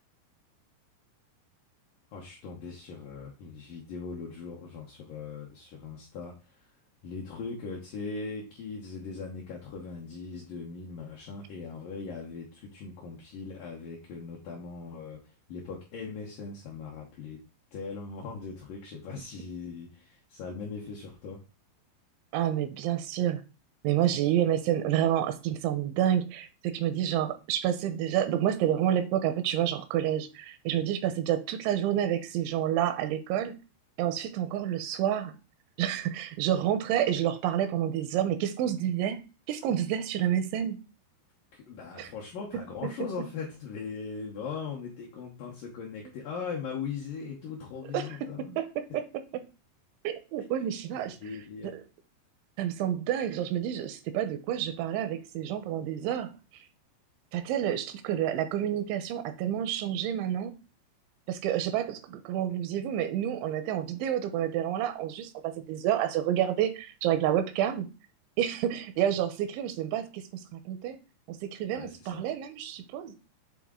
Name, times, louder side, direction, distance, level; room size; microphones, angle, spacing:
voice 1, 2.1-6.7 7.0-17.4 17.7-21.4 41.5-48.6 50.9-51.8 71.8-72.3, left 5 dB, 80° left, 2.0 m, -40 dB
voice 2, 22.3-23.4 23.8-33.5 34.0-35.3 35.8-39.2 39.5-40.8 42.0-42.1 47.9-48.3 48.6-48.7 48.9-49.0 49.3-49.5 50.0-51.2 51.7-51.8 52.6-56.3 57.3-60.5 61.3-67.9 68.4-71.0 71.3-73.1, right 11 dB, 85° right, 3.1 m, -29 dB
8.4 x 3.7 x 3.7 m
omnidirectional pair, 5.3 m